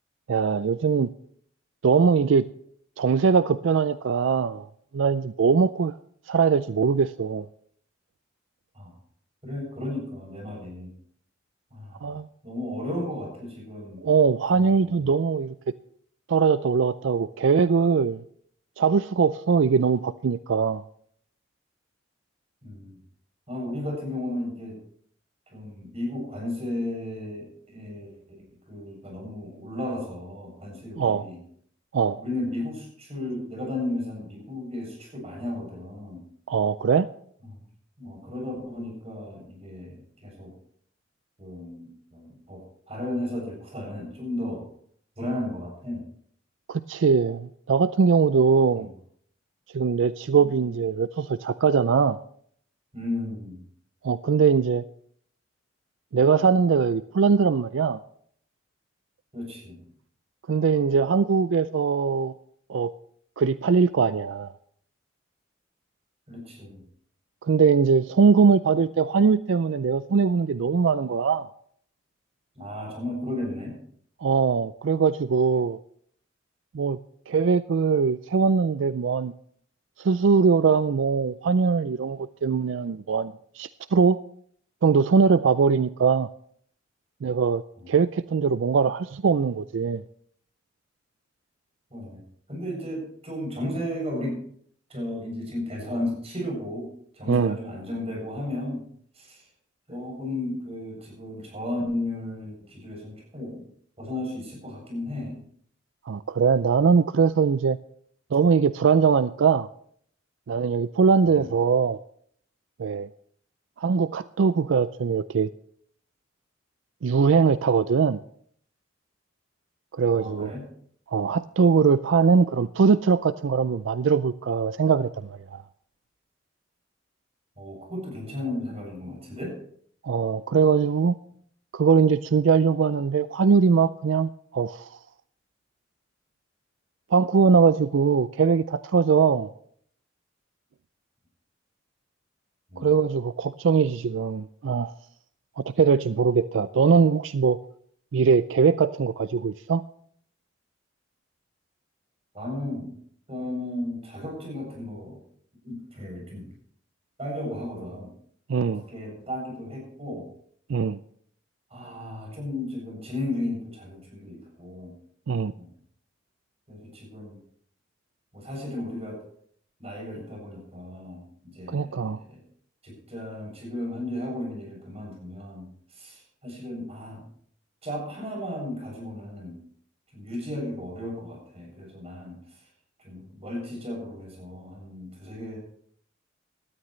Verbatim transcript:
야, 요즘 너무 이게 정세가 급변하니까 나 이제 뭐 먹고 살아야 될지 모르겠어. 아, 그래, 그러니까, 내 말이. 아, 아, 너무 어려울 것 같아, 지금. 어, 환율도 너무 이렇게 떨어졌다 올라갔다 하고 계획을 잡을 수가 없어. 이게 너무 바뀌니까. 음. 아, 우리 같은 경우는 이제 좀 미국 관세에, 그가 너무 올라가서 어, 관세율이. 어, 우리는 미국 수출, 내가 다니는 회사는 미국에 수출을 많이 하거든. 어, 그래? 어, 어, 그러다 보니까 이게 계속, 그, 어, 뭐, 다른 회사들보다는 좀 더 불안한 것 같아. 그치. 나 같은 경우도 음, 지금 내 직업이 이제 웹소설 작가잖아. 음, 어, 근데 이제 내가 사는 데가 여기 폴란드란 말이야. 그렇지. 근데 이제 한국에서 어, 글이 팔릴 거 아니야. 그렇지. 근데 이제 송금을 받을 때 환율 때문에 내가 손해보는 게 너무 많은 거야. 아, 정말 그러겠네. 어, 그래가지고 뭐 계획을 세웠는데 뭐 한 수수료랑 뭐 환율 이런 것 때문에 한 뭐 한 십 퍼센트 정도 손해를 봐버리니까 내가 계획했던 대로 뭔가를 할 수가 없는 거지. 어. 근데 이제 좀 정세가 우리 저 이제 지금 대선 치르고 정세가 좀 응, 안정되고 하면 조금 그 지금 저항률 기조에서는 조금 벗어날 수 있을 것 같긴 해. 아, 그래. 나는 그래서 이제 너무 이게 불안정하니까 나는 여기 음, 폴란드에서 왜 한국 핫도그가 좀 이렇게 유행을 타거든. 아, 그래? 그래가지고 어, 핫도그를 파는 그런 푸드트럭 같은 걸 한번 만들어 볼까 생각을 했단 말이야. 어, 그것도 괜찮은 생각인 것 같은데? 어, 그래가지고 그걸 이제 준비하려고 하는데 환율이 막 그냥 어후, 빵꾸가 나가지고 계획이 다 틀어져. 음. 그래가지고 걱정이지 지금. 아, 어떻게 될지 모르겠다. 너는 혹시 뭐 미래 계획 같은 거 가지고 있어? 나는 일단은 자격증 같은 거 이렇게 좀 따려고 하거든. 몇 응, 개 따기도 했고, 응, 아, 좀 지금 진행 중인 또 자격증도 있고, 응, 어, 그래서 지금 뭐 사실은 우리가 나이가 있다 보니까 그니까. 이제 직장, 지금 현재 하고 있는 일을 그만두면 사실은 아, 잡 하나만 가지고는 좀 유지하기가 어려울 것 같아. 그래서 나는 좀 멀티 잡으로 해서 한 두세 개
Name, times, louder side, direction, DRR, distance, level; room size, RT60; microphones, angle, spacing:
voice 1, 0.3-1.1 1.8-2.5 3.0-4.7 4.9-5.9 6.3-7.5 12.0-12.3 14.0-15.5 16.3-18.2 18.8-20.8 31.0-31.3 31.9-32.2 36.5-37.1 46.7-48.9 49.7-52.2 54.0-54.8 56.1-58.0 60.5-62.3 62.7-62.9 63.4-64.5 67.4-71.5 74.2-75.8 76.7-77.0 77.3-79.3 80.0-84.2 84.8-86.3 87.2-87.6 87.9-90.0 97.3-97.6 106.1-107.8 108.3-109.7 110.5-112.0 112.8-113.1 113.8-115.5 117.0-118.2 119.9-120.5 121.1-125.6 130.0-131.2 131.7-134.9 137.1-139.5 142.8-144.9 145.6-147.6 148.1-149.8 158.5-158.8 160.7-161.0 165.3-165.5 171.7-172.2, right 5 dB, 75° right, 14 dB, 0.4 m, -21 dB
voice 2, 9.4-10.9 11.7-12.1 12.4-14.0 14.5-15.0 22.6-23.0 23.5-24.8 25.5-28.2 28.7-31.4 32.2-36.2 38.0-40.5 41.4-44.6 45.2-46.0 48.7-48.9 52.9-53.6 59.3-59.8 66.3-66.8 72.6-73.8 87.8-87.9 91.9-92.2 92.5-94.4 94.9-96.9 97.1-98.8 99.1-99.5 99.9-103.7 104.0-105.4 111.2-111.5 120.1-120.7 127.6-129.6 142.7-142.9 152.3-152.9 153.3-155.2 155.6-156.5 157.2-158.1 158.7-160.3 161.7-165.0 165.5-165.7 166.7-167.4 168.3-169.2 169.8-172.4 172.8-177.2 177.8-179.6 180.1-182.6 183.0-185.6, left 1 dB, 35° right, 0 dB, 7.4 m, -34 dB
18.0 x 13.0 x 3.2 m, 0.62 s
head